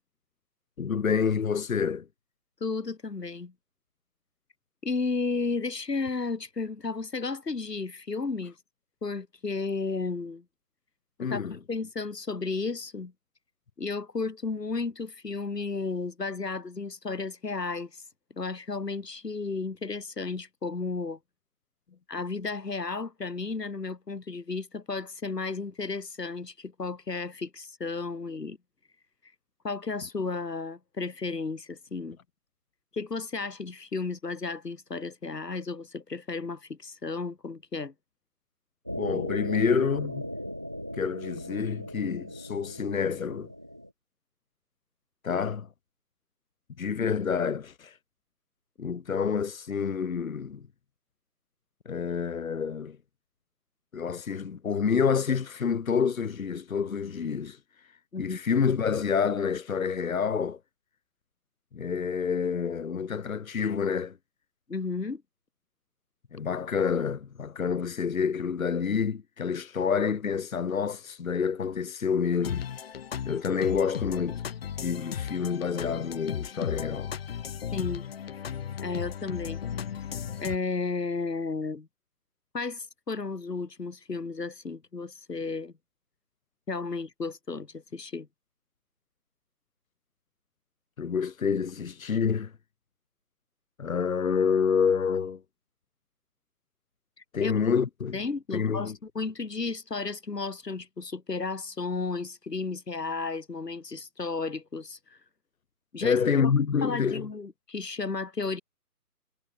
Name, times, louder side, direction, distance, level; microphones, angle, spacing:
voice 1, 0.8-2.1 11.2-11.6 38.9-40.3 41.0-43.5 45.2-45.6 46.8-47.9 48.8-50.6 51.9-53.0 53.9-57.6 58.2-60.6 61.7-64.2 66.3-72.7 73.3-74.4 74.8-77.1 91.0-92.5 93.8-95.4 97.3-98.2 98.5-99.0 106.0-107.3, left 6 dB, 60° left, 1.9 m, -28 dB
voice 2, 2.6-3.5 4.8-8.5 9.0-10.4 11.2-13.1 13.8-17.9 18.4-21.2 22.1-28.6 29.6-32.2 32.9-37.9 45.3-45.4 58.1-58.4 64.7-65.2 77.7-78.0 78.8-79.6 80.4-81.9 82.5-85.7 86.7-88.3 97.4-97.6 98.1-105.2 105.9-106.2 106.4-106.5 106.8-108.6, left 4 dB, 85° left, 2.6 m, -33 dB
sound 1, 38.9-43.9, equal, 5° right, 0.6 m, -37 dB
sound 2, 72.4-80.6, left 8 dB, 40° left, 2.4 m, -35 dB
figure-of-eight pair, 150°, 47 cm